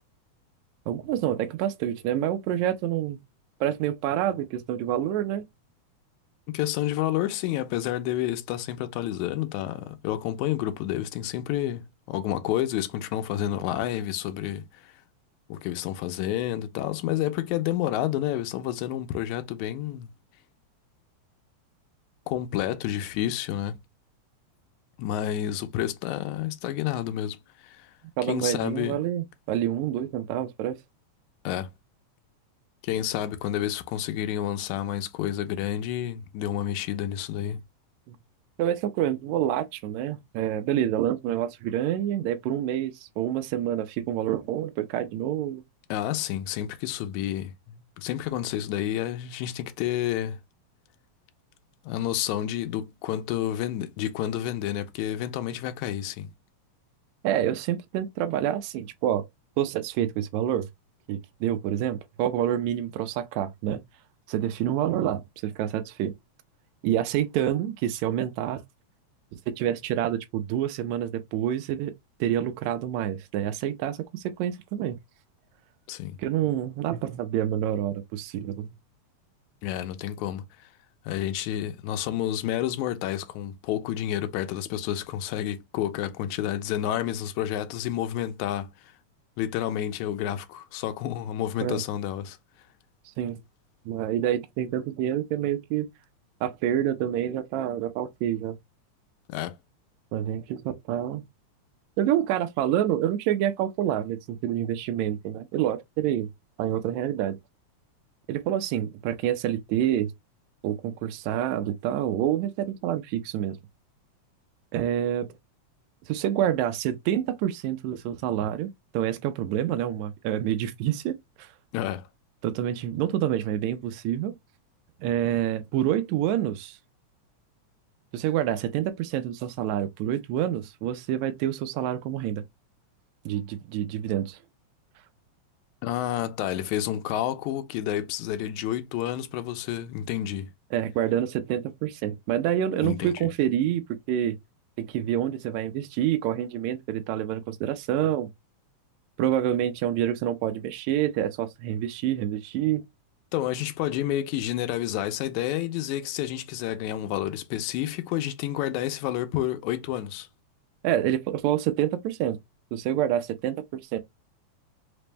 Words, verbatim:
Algumas não, até que bastante, né? Mas o projeto não parece meio parado em questão de valor, né? Em questão de valor, sim, apesar dele estar sempre atualizando, tá? Eu acompanho o grupo deles, tem sempre alguma coisa, eles continuam fazendo live sobre o que eles estão fazendo e tal, mas é porque é demorado, né? Eles estão fazendo um projeto bem completo, difícil, né? Mas o preço tá estagnado mesmo. Cada Quem moedinha sabe, vale, vale um, dois centavos, parece. é, quem sabe quando eles conseguirem lançar mais coisa grande, dê uma mexida nisso daí. Então esse que é o problema, volátil, né? É, beleza, lança um negócio grande, daí por um mês ou uma semana fica um valor bom, depois cai de novo. Ah, sim, sempre que subir, sempre que acontecer isso daí, a gente tem que ter a noção de, do quanto vender, de quando vender, né? Porque eventualmente vai cair, sim. É, eu sempre tento trabalhar assim, tipo, ó, tô satisfeito com esse valor que, que deu, por exemplo, qual é o valor mínimo para eu sacar, né? Você define um valor lá, pra você ficar satisfeito. E aceitando que se aumentar, se você tivesse tirado, tipo, duas semanas depois, ele teria lucrado mais. Daí aceitar essa consequência também. Sim. Porque não, não dá pra saber a melhor hora possível. É, não tem como. A gente, nós somos meros mortais com pouco dinheiro perto das pessoas que conseguem colocar quantidades enormes nos projetos e movimentar literalmente o gráfico só com a É, movimentação delas. sim. Mas- E daí que tem tanto dinheiro que é meio que a perda também já tá, já tá ok, já. É. A gente só tá. Eu vi um cara falando, eu não cheguei a calcular nesse sentido de investimento, né? E lógico, terei, tá em outra realidade. Ele falou assim, para quem é C L T, ou concursado e tal, ou recebe um salário fixo mesmo. Se você guardar setenta por cento do seu salário, então esse que é o problema, né? Uma, é meio difícil, É. totalmente, não totalmente, mas bem impossível. É, por oito anos, se você guardar setenta por cento do seu salário por oito anos, você vai ter o seu salário como renda de, de, de dividendos. Ah, tá. Ele fez um cálculo que daí precisaria de oito anos para você. Entendi. É, guardando setenta por cento. Mas daí eu, eu não fui Entendi. conferir, porque tem que ver onde você vai investir, qual rendimento que ele está levando em consideração. Provavelmente é um dinheiro que você não pode mexer, é só reinvestir, reinvestir. Então, a gente pode meio que generalizar essa ideia e dizer que se a gente quiser ganhar um valor específico, a gente tem que guardar esse valor por oito anos. É, ele falou falou setenta por cento. Se você guardar setenta por cento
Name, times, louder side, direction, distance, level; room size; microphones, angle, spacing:
voice 1, 0.9-3.2 3.6-5.4 28.2-30.8 38.1-38.2 38.6-45.6 57.2-59.3 59.6-60.7 61.1-63.8 64.3-66.1 66.8-68.6 69.3-71.9 72.2-75.0 76.2-78.7 91.6-91.8 93.0-93.4 93.9-95.9 96.4-98.6 100.1-101.2 102.0-106.3 106.6-107.4 108.3-110.1 110.6-113.6 114.7-115.3 116.1-121.5 122.4-124.3 125.0-126.8 128.1-132.4 133.2-134.4 140.7-144.4 144.8-148.3 149.2-152.8 160.8-162.4 162.7-164.0, right 11 dB, 80° right, 1.8 m, -27 dB
voice 2, 6.5-14.9 15.5-20.1 22.3-23.8 25.0-27.9 28.3-29.0 31.4-31.7 32.8-37.6 45.9-50.4 51.9-56.3 75.9-76.2 79.6-80.4 81.1-88.9 89.4-92.4 99.3-99.6 121.7-122.1 135.8-140.5 142.8-143.3 153.3-160.3, left 12 dB, 85° left, 2.0 m, -30 dB
5.0 x 2.0 x 3.3 m
omnidirectional pair, 3.4 m